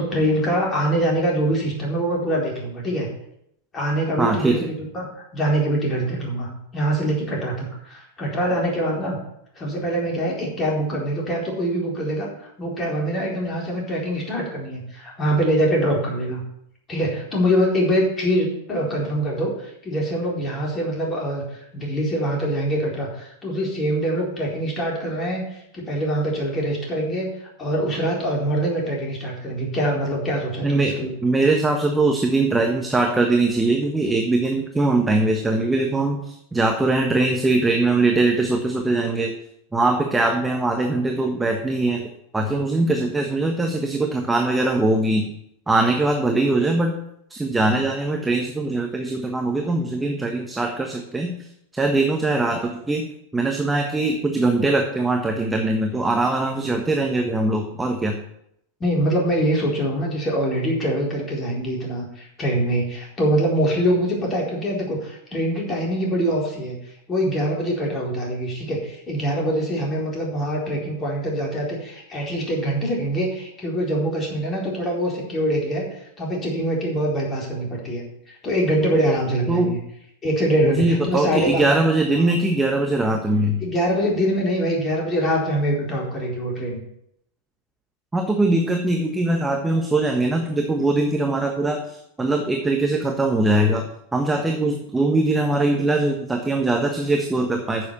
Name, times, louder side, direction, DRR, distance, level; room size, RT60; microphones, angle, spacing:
voice 1, 0.0-3.1 3.7-9.2 9.6-12.3 12.6-16.4 16.9-27.3 27.6-31.1 58.8-79.8 80.2-81.8 82.1-82.4 83.6-86.8, right 1 dB, 20° left, -2 dB, 4.2 m, -24 dB
voice 2, 4.2-4.7 30.6-31.0 31.2-39.3 39.7-42.0 42.3-45.2 45.7-46.9 47.3-51.3 51.7-53.0 53.3-58.2 79.5-79.7 80.6-83.6 88.1-93.8 94.1-97.9, right 2 dB, 10° right, 3 dB, 1.3 m, -21 dB
9.8 x 7.2 x 6.9 m, 0.76 s
figure-of-eight pair, 90°, 0 cm